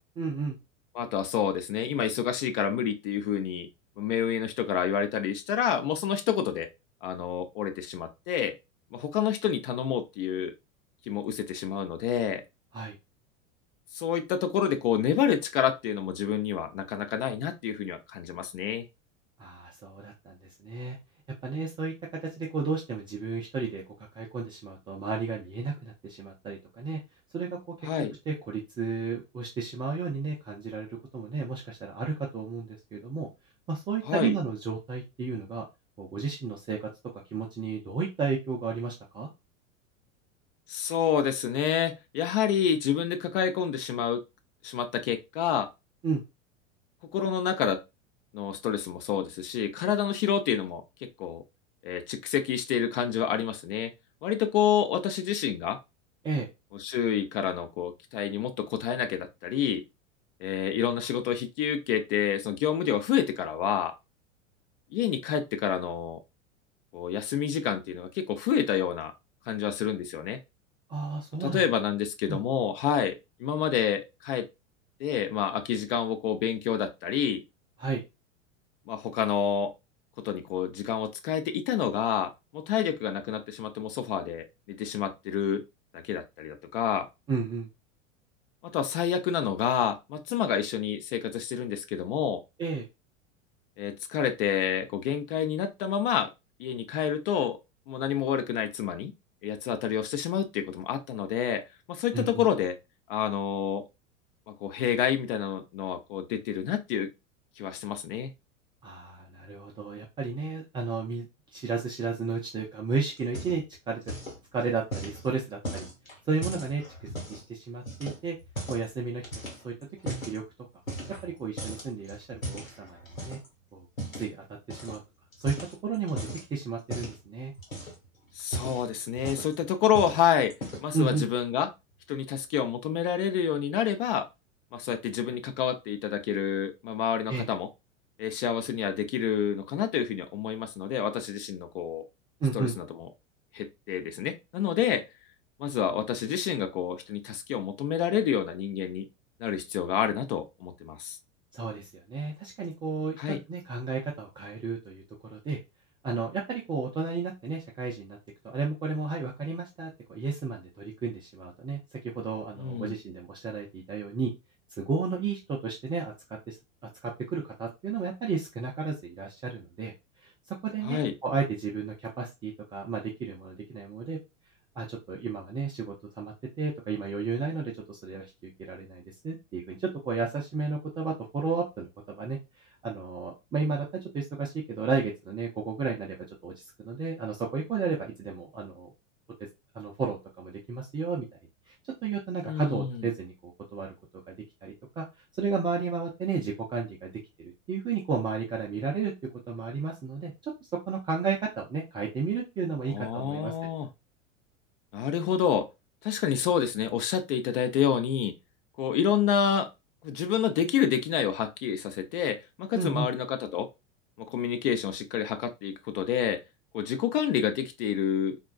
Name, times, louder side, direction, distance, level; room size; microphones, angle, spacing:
voice 1, 0.2-0.6 12.7-13.0 19.4-21.0 21.4-21.9 22.2-23.8 24.1-27.0 27.3-27.7 28.3-33.3 33.7-35.6 36.0-36.9 37.3-39.3 46.0-46.2 56.2-56.5 70.9-71.6 72.3-72.4 77.8-78.0 87.3-87.7 92.6-92.9 102.1-102.4 108.8-111.3 111.5-114.0 114.5-115.8 116.3-116.8 117.3-118.4 118.7-119.7 120.0-120.4 121.2-123.4 123.7-123.9 124.2-125.0 125.4-125.5 125.8-126.2 126.5-127.5 130.9-131.3 137.3-137.5 142.4-142.7 151.5-155.0 155.3-155.6 156.0-158.2 158.4-164.3 164.8-166.6 167.0-169.9 170.2-174.2 174.8-182.4 182.8-186.2 186.4-188.9 189.7-191.2 192.0-193.9 194.3-194.4 194.6-195.1 195.4-197.1 197.4-199.1 199.5-200.3 200.9-203.5 212.7-213.1, right 5 dB, 15° right, 0.3 m, -33 dB
voice 2, 0.9-3.7 4.0-6.7 7.0-8.6 8.9-10.5 11.1-12.4 13.9-18.9 27.8-28.1 34.1-34.3 40.7-44.2 44.6-45.7 47.1-47.8 48.3-51.4 51.8-53.9 54.2-55.8 56.7-59.8 60.4-63.9 64.9-66.2 66.9-69.1 69.5-70.4 71.4-74.5 75.0-77.4 78.9-79.7 80.2-85.7 85.9-87.1 88.6-92.4 93.8-96.3 96.6-97.6 97.9-99.1 99.4-101.6 101.9-102.8 103.1-103.9 104.5-107.1 107.6-108.3 128.4-130.5 130.8-131.7 132.1-134.3 134.7-137.7 138.2-142.1 142.5-142.8 143.5-145.0 145.6-149.1 149.4-151.2 153.2-153.4 162.6-162.9 170.8-171.1 192.4-192.9 202.9-203.9 204.9-205.7 206.0-208.3 208.8-209.7 210.0-213.7 214.2-216.4 216.7-218.4, left 9 dB, 45° left, 0.5 m, -28 dB
sound 1, 113.2-113.8 114.0-114.4 114.9-117.4 117.9-118.9 119.2-120.4 120.9-121.3 121.6-123.5 124.0-124.3 124.7-125.0 125.3-126.5 126.9-127.2 127.6-128.1 128.4-129.6 129.9-130.2 130.5-131.0, right 1 dB, 90° left, 1.3 m, -37 dB
3.8 x 2.1 x 2.3 m
figure-of-eight pair, 85°, 40 cm